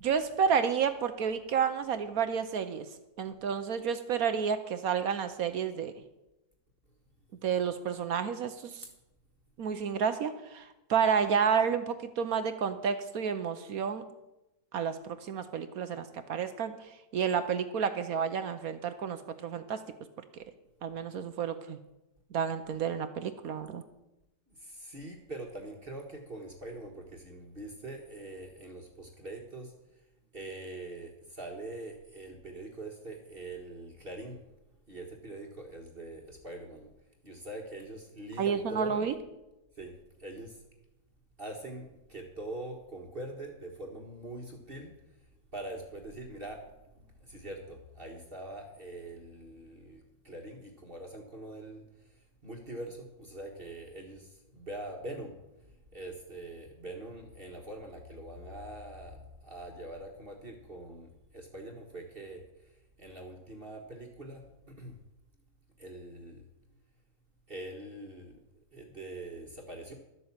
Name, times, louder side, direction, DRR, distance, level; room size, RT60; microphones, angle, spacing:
voice 1, 0.0-2.8 3.2-5.9 7.4-8.8 9.6-14.0 14.7-19.8 20.3-20.4 20.8-21.8 22.3-23.8 38.4-39.1, right 7 dB, 60° right, 10 dB, 1.0 m, -30 dB
voice 2, 24.6-29.7 30.3-34.4 34.9-36.9 37.2-39.1 39.8-39.9 40.2-40.5 41.4-44.9 45.5-46.6 47.3-51.8 52.4-54.3 54.5-55.4 55.9-61.1 61.3-62.4 63.0-64.4 64.8-64.9 65.8-66.4 67.5-68.4 68.7-69.9, right 1 dB, 30° right, 1 dB, 1.6 m, -43 dB
12.5 x 8.1 x 7.3 m, 0.94 s
omnidirectional pair, 2.0 m